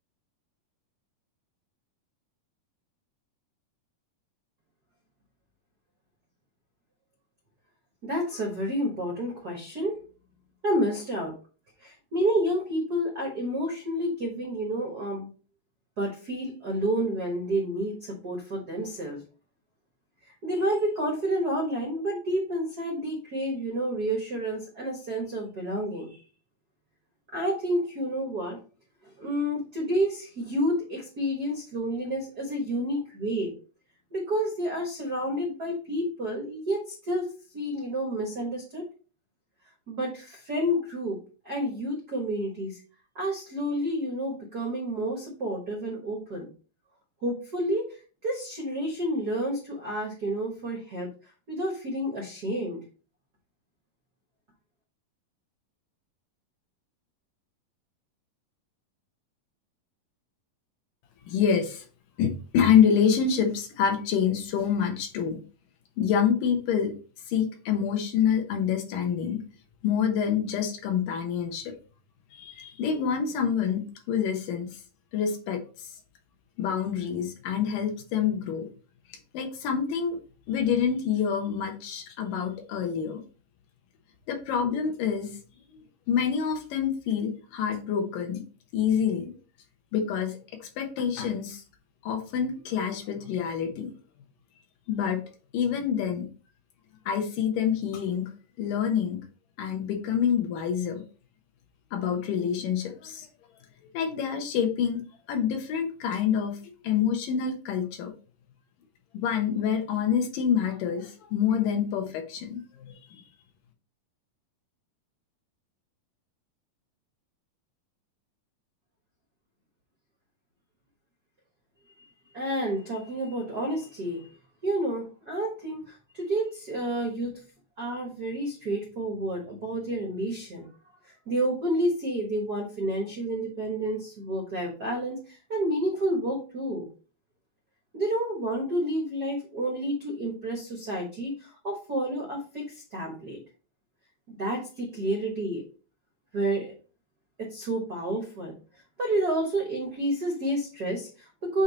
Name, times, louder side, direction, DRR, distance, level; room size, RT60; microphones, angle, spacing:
voice 1, 8.0-10.0 10.6-11.3 11.8-15.3 16.0-19.2 20.4-26.2 27.3-28.6 29.2-33.5 34.1-37.3 37.5-38.8 39.9-41.2 41.4-42.8 43.1-46.5 47.2-47.9 48.2-51.1 51.5-52.8 122.3-124.3 124.6-127.4 127.8-130.7 131.3-136.9 137.9-143.4 144.3-145.6 146.3-146.7 147.4-148.6 149.0-151.6, right 1 dB, 80° right, 0 dB, 0.8 m, -30 dB
voice 2, 61.3-61.8 62.2-65.4 66.0-66.9 67.3-69.4 69.8-71.7 72.3-74.7 75.1-75.9 76.6-78.7 79.3-80.2 80.5-83.2 84.3-85.3 86.1-88.4 88.7-89.3 89.9-91.6 92.0-93.9 94.9-95.2 95.5-96.3 97.1-98.3 98.6-99.2 99.6-101.0 101.9-103.3 103.9-105.0 105.3-106.6 106.8-108.1 109.1-112.6 113.1-113.2, left 7 dB, 75° left, 4 dB, 2.5 m, -27 dB
8.5 x 2.8 x 4.0 m, 0.37 s
omnidirectional pair, 4.0 m